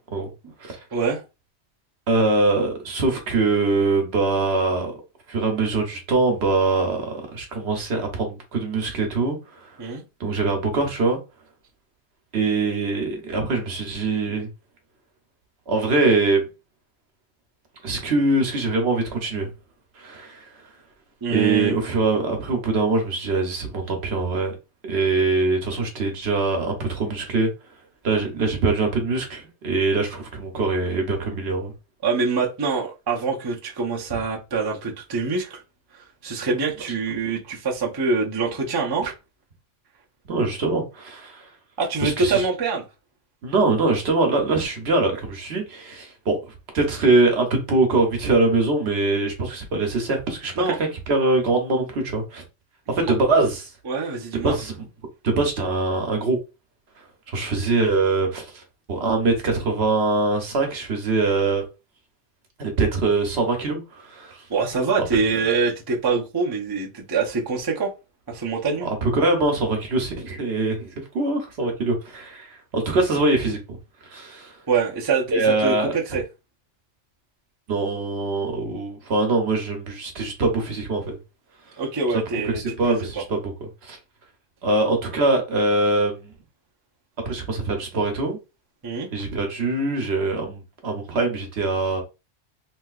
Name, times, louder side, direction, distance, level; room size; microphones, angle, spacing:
voice 1, 0.9-1.2 9.8-10.0 21.2-21.8 32.0-35.6 35.9-39.1 41.8-42.8 50.6-50.8 53.0-53.1 53.8-54.6 64.5-67.9 68.3-68.9 74.7-76.2 81.8-83.1 88.8-89.1, right 4 dB, 25° right, 0.5 m, -25 dB
voice 2, 2.1-4.9 5.3-9.8 10.2-11.2 12.3-14.5 15.7-16.4 17.8-19.5 20.0-20.5 21.3-24.5 24.8-27.5 28.0-31.7 40.3-41.5 42.0-42.5 43.4-46.4 46.7-52.4 52.9-53.7 54.3-54.7 55.2-56.4 57.0-58.6 58.9-61.6 62.6-64.4 65.0-65.2 68.8-73.8 74.0-74.5 75.3-76.0 77.7-81.2 82.1-84.0 84.6-86.3 87.3-88.4 89.1-92.0, right 3 dB, 65° right, 1.1 m, -23 dB
3.1 x 2.7 x 2.3 m
omnidirectional pair, 1.2 m